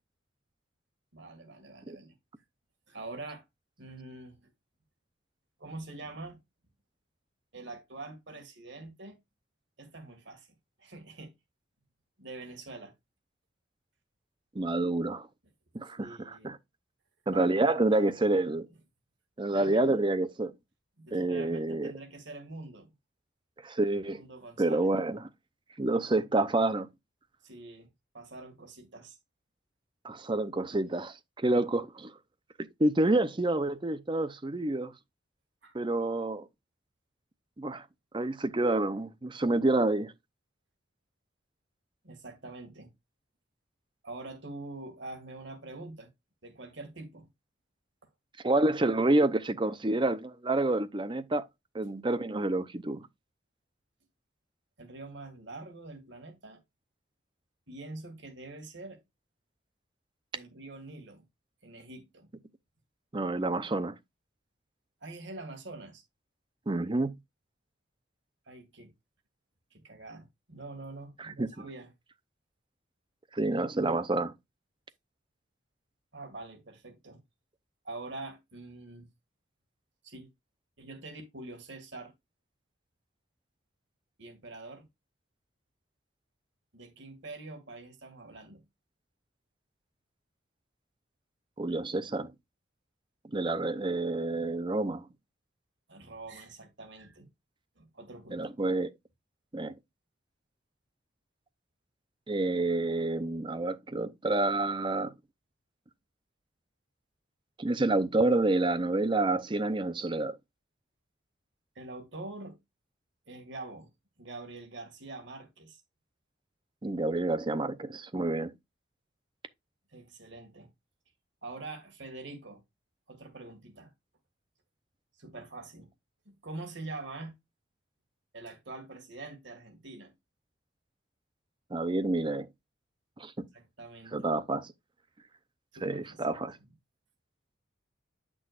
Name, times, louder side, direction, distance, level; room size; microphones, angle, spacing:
voice 1, 1.1-2.1 2.9-3.4 3.8-4.5 5.6-6.4 7.5-9.2 9.8-10.5 10.8-11.3 12.2-12.9 16.0-16.5 17.3-17.4 17.9-18.4 19.5-19.9 21.0-22.9 24.1-24.8 27.4-27.9 28.1-29.2 35.6-35.8 42.0-42.9 44.0-46.1 46.4-47.3 54.8-56.6 57.7-59.0 60.3-61.2 61.6-62.3 65.0-66.0 68.5-68.9 69.7-71.9 76.1-77.2 77.8-79.1 80.0-80.3 80.8-82.1 84.2-84.9 86.7-88.6 95.9-97.3 97.8-98.6 111.8-112.6 113.3-113.9 114.2-115.8 119.9-120.7 121.4-122.6 123.1-123.9 125.2-125.9 126.3-127.3 128.3-130.1 133.5-134.2 135.7-136.4, right 2 dB, 60° right, 2.0 m, -45 dB
voice 2, 14.5-15.3 15.7-16.6 17.3-18.7 19.4-20.5 21.1-21.9 23.6-24.2 24.6-25.3 25.8-26.9 30.0-32.1 32.6-34.9 35.7-36.5 37.6-37.9 38.1-40.1 48.4-51.4 51.7-53.1 63.1-64.0 66.7-67.1 71.2-71.5 73.3-74.3 91.6-92.3 93.3-95.1 98.3-98.9 99.5-99.7 102.3-105.1 107.6-110.4 116.8-118.5 131.7-132.5 133.2-133.5 134.1-134.7 135.8-136.6, right 2 dB, 25° right, 0.6 m, -28 dB
9.3 x 6.2 x 2.4 m
head